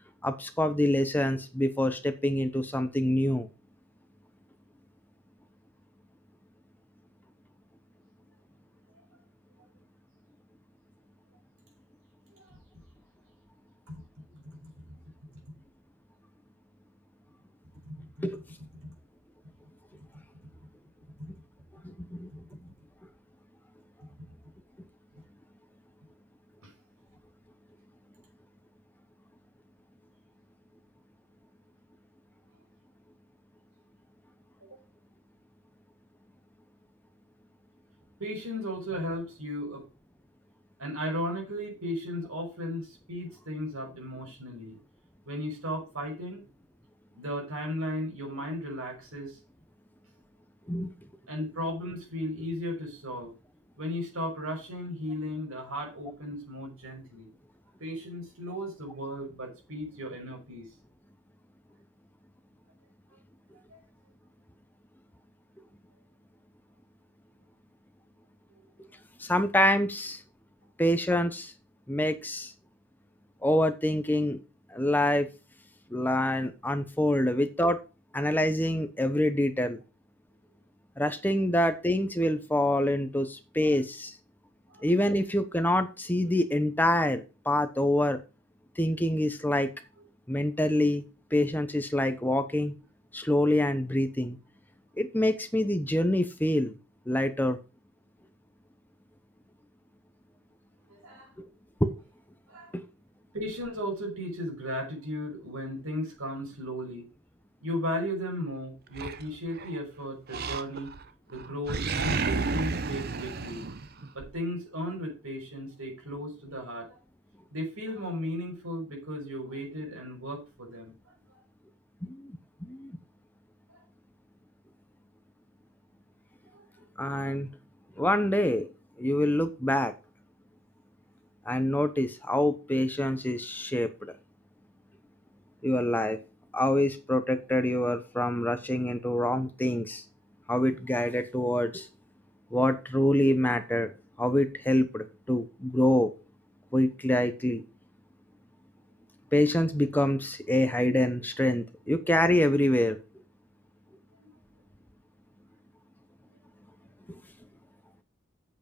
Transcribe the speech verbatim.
absorb the lessons before stepping into something new. Patience also helps you, uh, and ironically, patience often speeds things up emotionally. When you stop fighting the timeline, your mind relaxes and problems feel easier to solve. When you stop rushing healing, the heart opens more gently. Patience slows the world but speeds your inner peace. Sometimes patience makes overthinking lifeline unfold without analyzing every detail, rusting that things will fall into space. Even if you cannot see the entire path over, thinking is like mentally, patience is like walking slowly and breathing. It makes me the journey feel lighter. Patience also teaches gratitude when things come slowly. You value them more, you appreciate the effort, the journey, the growth, even if things fade quickly. But things earned with patience stay close to the heart. They feel more meaningful because you waited and worked for them. And one day you will look back and notice how patience is shaped your life, how it protected you from rushing into wrong things, how it guided towards what truly mattered, how it helped to grow quickly. Patience becomes a hidden strength you carry everywhere.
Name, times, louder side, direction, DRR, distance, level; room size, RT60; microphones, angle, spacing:
voice 1, 0.2-3.5 18.2-18.4 21.3-21.4 21.8-22.4 50.7-50.9 69.2-70.2 70.8-71.5 71.9-72.5 73.4-74.4 74.7-75.3 75.9-77.8 78.1-79.8 81.0-84.1 84.8-88.2 88.8-89.7 90.3-91.0 91.3-92.7 93.1-94.4 95.0-96.8 97.1-97.6 101.4-101.5 101.8-101.9 102.7-102.8 122.0-123.0 127.0-127.5 128.0-128.7 129.0-129.9 131.5-134.1 135.6-136.2 136.5-140.0 140.5-141.9 142.5-143.9 144.2-146.1 146.7-147.6 149.3-153.0 157.1-157.2, left 1 dB, 10° left, 9 dB, 0.9 m, -26 dB
voice 2, 38.2-39.8 40.8-44.8 45.3-46.4 47.1-49.4 51.3-53.3 53.8-57.3 57.8-60.7 63.7-63.8 68.5-68.6 83.6-83.8 84.7-84.9 100.9-101.3 102.5-102.7 103.3-107.1 107.6-110.9 111.3-113.6 114.1-117.0 117.5-120.9 121.3-121.4 123.7-123.8 126.5-126.6 154.2-154.3 156.3-156.4, equal, 85° right, 1 dB, 5.4 m, -36 dB
Animal, 108.9-109.8 110.3-111.1 111.3-114.3, right 4 dB, 45° right, 0.7 m, -32 dB
8.1 x 7.4 x 5.3 m, 0.32 s
head